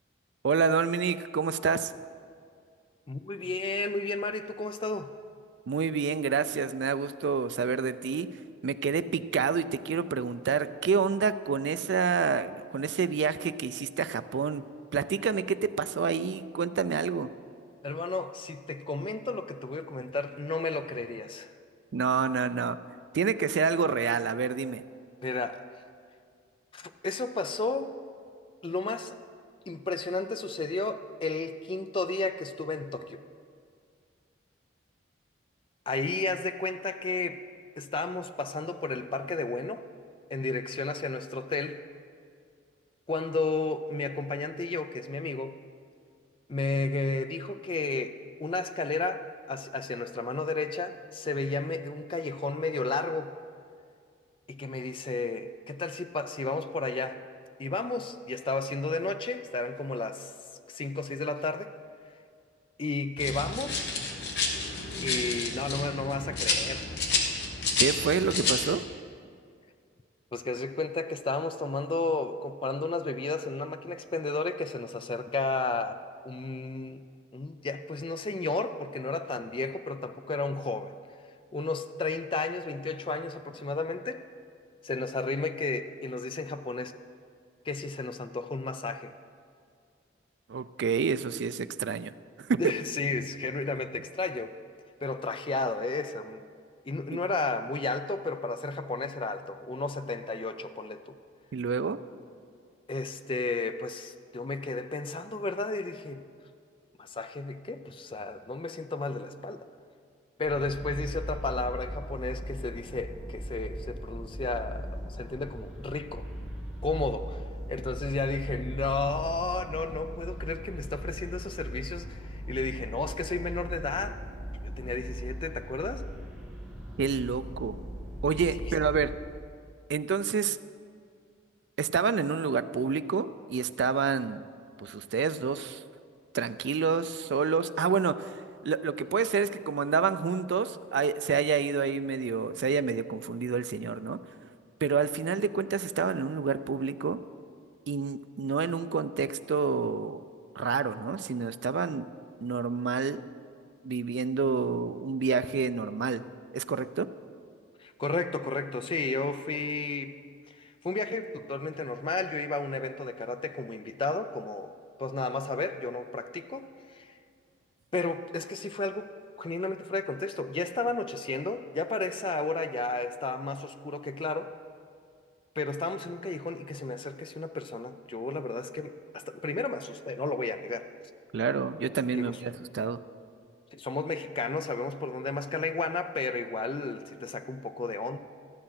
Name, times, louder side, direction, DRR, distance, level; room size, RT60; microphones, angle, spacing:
voice 1, 0.4-1.9 5.7-14.6 14.9-17.3 21.9-22.8 23.1-24.8 67.8-68.8 90.5-92.6 101.5-102.0 127.0-127.8 128.2-129.1 129.9-130.6 131.8-134.4 134.8-135.8 136.3-138.3 138.6-144.2 144.8-147.2 147.9-150.2 150.6-152.1 152.4-153.2 153.8-156.2 156.5-157.1 181.3-183.0, right 5 dB, 70° right, 14 dB, 0.3 m, -28 dB
voice 2, 3.1-5.1 17.8-21.5 25.2-25.6 26.7-27.9 28.6-29.2 29.7-33.2 35.9-37.4 37.8-39.8 40.3-41.8 43.1-45.6 46.5-53.4 54.5-57.2 57.6-60.3 60.7-61.7 62.8-63.8 65.0-66.9 70.3-77.1 77.3-81.0 81.5-84.3 84.8-87.0 87.7-89.1 92.6-94.5 95.0-96.5 96.9-101.2 102.9-106.3 107.0-109.7 110.4-116.3 116.8-117.4 117.7-124.2 124.8-126.1 157.8-167.2 167.9-169.1 169.4-174.5 175.6-180.9 182.1-182.4 183.7-188.2, left 3 dB, 25° left, 10 dB, 0.4 m, -33 dB
sound 1, 63.2-68.7, left 4 dB, 60° left, 1.3 m, -30 dB
sound 2, 110.4-129.2, equal, ahead, 1.7 m, -39 dB
13.0 x 7.6 x 5.7 m, 2.2 s
head